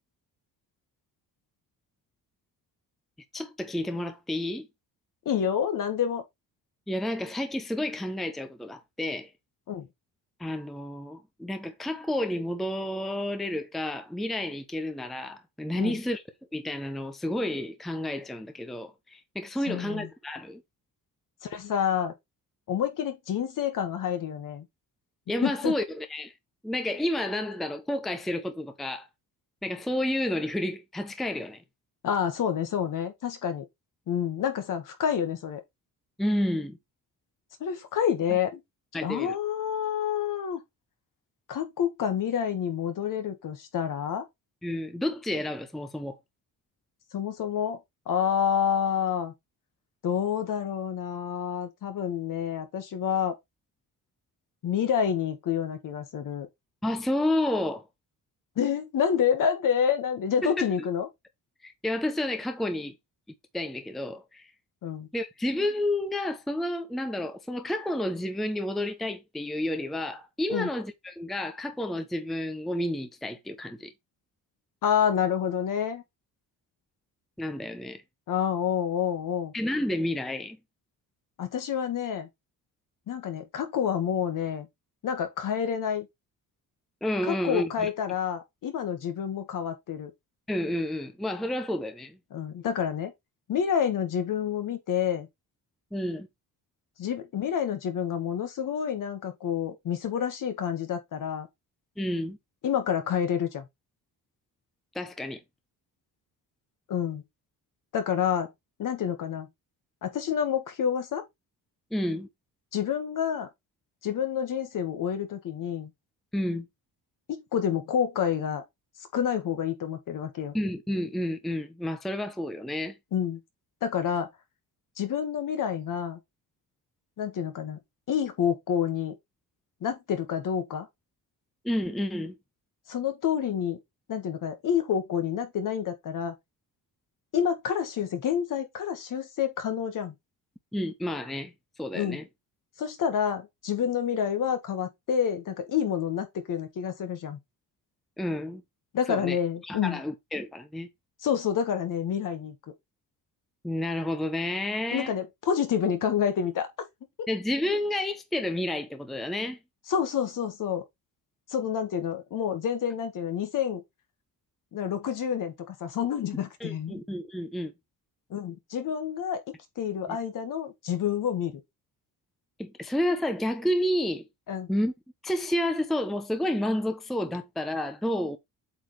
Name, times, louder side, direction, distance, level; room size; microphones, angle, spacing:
voice 1, 3.3-4.7 6.9-9.3 10.4-16.2 16.5-20.6 25.3-26.3 26.6-29.1 29.6-31.6 36.2-36.8 38.9-39.4 44.6-46.2 56.8-57.8 60.4-60.7 61.6-62.9 63.5-64.5 65.1-73.9 77.4-78.0 79.5-80.6 87.0-87.9 90.5-92.2 95.9-96.3 102.0-102.4 104.9-105.4 111.9-112.3 116.3-116.7 120.5-123.0 131.6-132.4 140.7-141.5 141.8-142.2 148.2-148.6 149.1-149.4 149.6-150.9 153.6-155.1 157.3-159.6 166.6-167.7 170.1-170.2 172.6-174.2 174.7-174.9 175.2-178.4, left 1 dB, ahead, 0.6 m, -30 dB
voice 2, 5.2-6.2 9.7-9.9 15.7-16.0 19.7-20.1 21.4-22.1 22.7-24.6 25.4-25.8 32.0-33.6 34.1-35.6 37.6-38.6 39.0-40.6 41.5-44.2 47.1-47.8 48.1-49.3 50.0-53.3 54.6-56.5 58.6-61.1 64.8-65.1 70.5-70.7 74.8-76.0 78.3-79.5 81.4-82.3 83.1-84.7 85.0-86.1 87.2-90.1 92.3-93.1 93.5-95.3 97.0-101.5 102.6-103.7 106.9-107.2 107.9-108.5 108.8-109.5 110.0-111.2 112.7-113.5 114.0-115.9 117.3-118.6 119.1-120.5 123.1-123.4 123.8-124.3 125.0-126.2 127.2-127.8 128.1-129.1 129.8-130.9 132.9-133.8 134.1-136.3 137.3-140.1 141.9-142.2 142.8-147.4 148.9-150.0 151.2-152.5 154.9-156.7 159.9-160.8 161.5-163.8 164.7-167.0 168.3-171.6 174.5-174.7, left 8 dB, 55° left, 1.6 m, -28 dB
7.9 x 4.4 x 3.2 m
cardioid pair, 165°, 37 cm